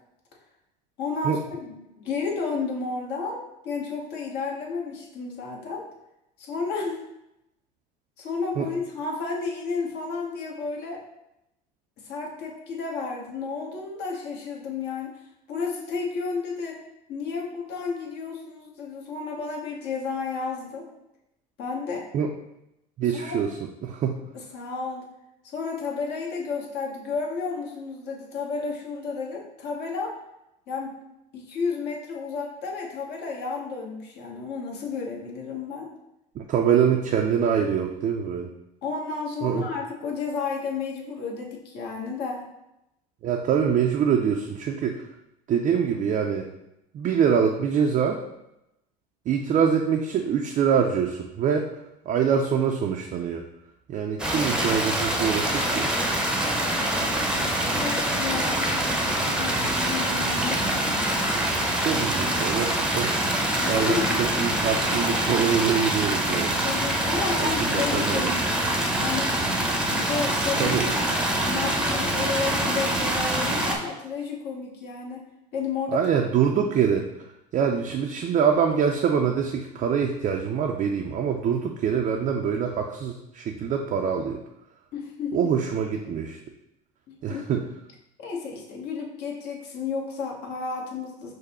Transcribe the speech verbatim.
Ondan sonra Hı. geri döndüm oradan. Yani çok da ilerlememiştim zaten. Sonra sonra Hı. polis hanımefendi inin falan diye böyle sert tepki de verdi. Ne olduğunu da şaşırdım yani. Burası tek yön dedi. Niye buradan gidiyorsunuz dedi. Sonra bana bir ceza yazdı. Ben de Hı. Geçmiş sonra olsun. sağ ol. Sonra tabelayı da gösterdi. Görmüyor musunuz dedi. Tabela şurada dedi. Tabela yani iki yüz metre uzakta ve tabela yan dönmüş yani. Onu nasıl görebilirim ben? Tabelanın kendine ayrı yok değil mi böyle? Ondan sonra Hı. artık o cezayı da mecbur ödedik yani de. Ya tabii mecbur ödüyorsun. Çünkü dediğim gibi yani bir liralık bir ceza itiraz etmek için üç lira harcıyorsun ve aylar sonra sonuçlanıyor. Yani kim itiraz etmesi gerekir ki? Evet ya. Çok üzücü. Gerçekten kaldırıp çok büyük haksızlık konularına gidiyoruz yani. Evet ama hani şey Hakikaten. şey yani bu Tabii. benim anlattığım olarak bile ceza yedim ama trajikomik yani. Benim orada Aynen durduk yere. Yani şimdi, şimdi adam gelse bana dese ki paraya ihtiyacım var vereyim ama durduk yere benden böyle haksız şekilde para alıyor. O hoşuma gitmiyor işte. neyse işte gülüp geçeceksin yoksa hayatımızda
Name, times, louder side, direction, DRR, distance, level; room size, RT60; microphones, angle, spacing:
voice 1, 1.0-5.8 6.4-7.0 8.2-11.0 12.0-15.1 15.5-16.8 17.1-20.8 21.6-22.0 23.1-23.4 24.3-25.1 25.4-30.1 30.7-31.0 31.3-35.9 38.8-42.4 57.8-58.7 59.2-60.7 63.6-64.2 66.6-68.5 68.9-69.3 69.9-70.8 71.2-75.2 75.5-76.0 84.9-85.5 87.1-87.5 88.2-91.3, left 4 dB, 55° left, -1 dB, 1.1 m, -32 dB
voice 2, 23.0-23.5 23.8-24.2 36.4-38.5 39.4-39.6 43.2-45.0 45.5-46.5 46.9-48.2 49.3-51.7 52.1-53.4 53.9-55.9 61.8-63.1 63.7-66.5 67.4-67.5 67.7-68.3 70.6-70.9 75.9-77.1 77.5-84.4 85.3-86.4 87.2-87.6, right 7 dB, 40° right, 2 dB, 0.4 m, -24 dB
sound 1, 54.2-73.8, right 1 dB, 5° right, 0.7 m, -25 dB
5.1 x 2.1 x 4.2 m, 0.87 s
supercardioid pair, 95°, 21 cm